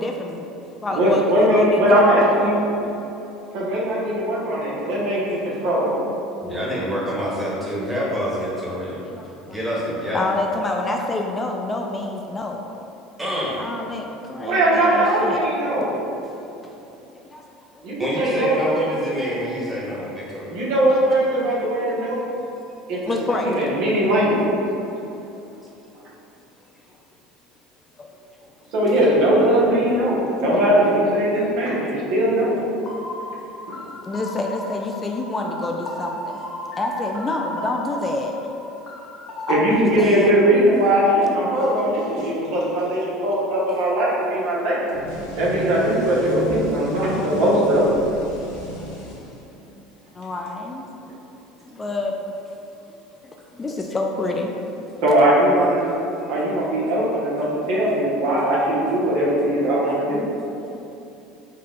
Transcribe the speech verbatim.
Definitely. Probably when, when, when, when I'm asking, because they might need to work on it, then they need control. Yeah, I need to work on myself too. Help us get to it. Get us together. All that come out. When I say no, no means no. Mm. All that. Well, no, no, no. You when you say no, what does it mean when you say no, Victor? You know what's first about the word no? It's what's right. Many languages. So yes, no doesn't mean no. No matter if you say this man, you still no. Just say, let's say you say you wanted to go do something. And I said, no, don't do that. If you can give me a good reason why I should come over, because my lady told us what I like to be my lady. That means I think what you're thinking of most of. Alright. But this is so pretty. So are you are you gonna be open and come tell me why I should do whatever it is I want to do?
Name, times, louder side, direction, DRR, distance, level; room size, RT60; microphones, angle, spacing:
voice 1, 0.0-0.4 0.8-2.6 2.8-3.0 4.3-4.5 9.2-9.6 9.9-12.6 13.6-15.5 16.4-16.8 17.3-17.5 22.4-22.5 23.1-23.7 28.0-28.1 30.5-30.6 31.3-31.4 34.0-36.4 36.8-38.4 39.5-40.3 50.2-50.9 51.7-52.2 53.2-54.6 56.2-56.3, left 2 dB, 20° left, 1 dB, 0.3 m, -27 dB
voice 2, 0.9-2.7 3.5-6.0 14.4-16.0 17.8-18.6 20.5-22.2 22.9-24.6 28.7-32.6 39.5-44.9 45.3-47.9 55.0-55.9 56.3-60.3, right 1 dB, 70° right, -6 dB, 1.1 m, -20 dB
voice 3, 6.4-9.0 9.4-10.2 13.2-13.6 18.0-20.5, equal, 10° right, -6 dB, 1.3 m, -26 dB
sound 1, 32.9-39.7, left 2 dB, 40° left, 0.8 m, -36 dB
sound 2, 44.9-49.8, right 2 dB, 80° left, 0.7 m, -34 dB
4.6 x 2.3 x 3.7 m, 2.9 s
supercardioid pair, 95°, 0 cm